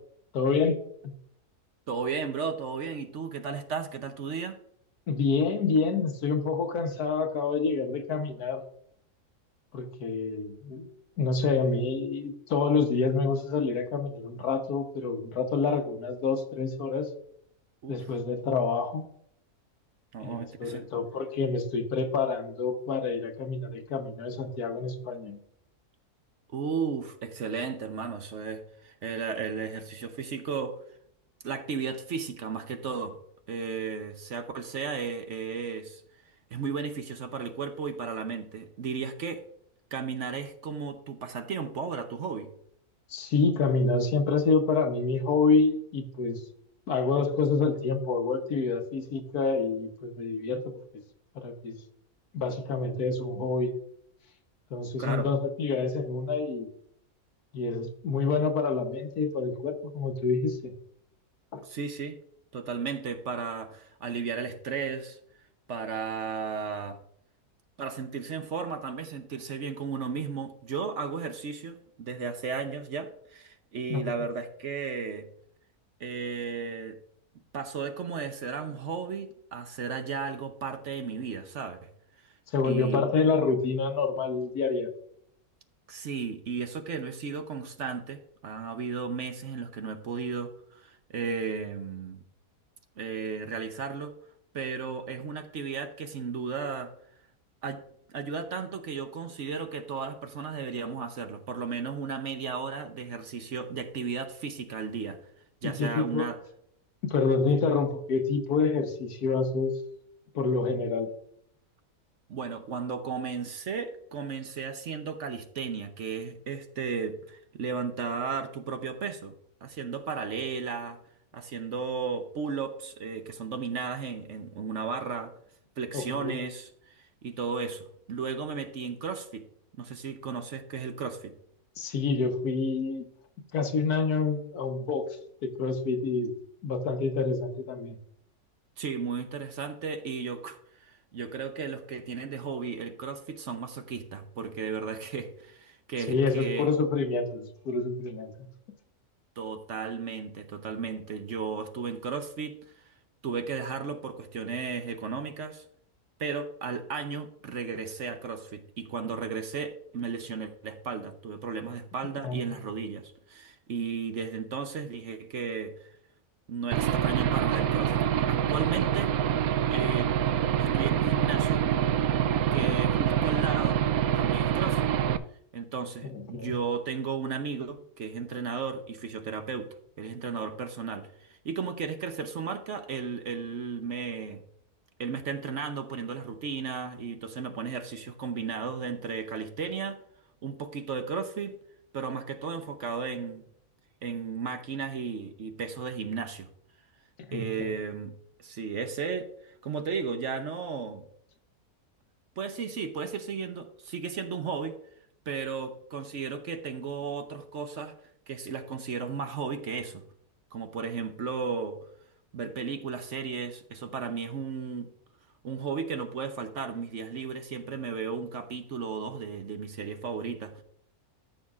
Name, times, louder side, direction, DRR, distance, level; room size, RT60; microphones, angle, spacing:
voice 1, 0.3-0.8 1.0-1.1 5.1-8.6 9.7-10.9 11.2-17.1 17.9-19.0 20.2-25.4 43.1-46.4 46.9-50.7 51.3-51.8 52.3-53.7 54.7-56.7 57.5-60.7 61.5-61.6 73.9-74.0 82.5-84.9 105.6-106.3 107.0-109.8 110.3-111.1 125.9-126.4 131.8-133.1 133.5-135.1 135.4-136.3 136.6-138.0 146.1-148.3 162.2-162.4 176.0-176.5 197.3-197.7, left 4 dB, 80° left, 6 dB, 1.6 m, -27 dB
voice 2, 1.9-4.6 17.8-18.1 20.1-20.9 26.5-30.8 31.4-33.2 33.5-36.0 36.5-39.4 39.9-42.5 55.0-55.3 61.6-62.2 62.5-65.2 65.7-67.0 67.8-75.3 76.0-77.0 77.5-81.9 82.6-83.1 85.9-92.2 93.0-94.1 94.5-96.9 97.6-97.8 98.1-105.2 105.6-106.4 112.3-119.3 119.6-121.0 121.3-125.3 125.8-129.5 129.8-131.3 138.8-146.7 149.4-152.6 153.2-155.6 156.2-165.9 166.5-169.1 169.7-170.1 170.6-171.6 172.5-173.8 174.2-174.9 175.5-179.7 180.0-184.4 185.0-190.0 190.4-191.6 191.9-193.4 194.0-196.5 197.3-198.1 198.4-201.0 202.4-204.8 205.3-208.0 208.3-210.0 210.5-211.8 212.3-214.9 215.4-220.6, right 6 dB, 55° right, 8 dB, 1.0 m, -34 dB
Aircraft / Engine, 166.7-175.2, right 10 dB, 75° right, 1.0 m, -26 dB
14.0 x 6.3 x 2.4 m, 0.69 s
omnidirectional pair, 1.6 m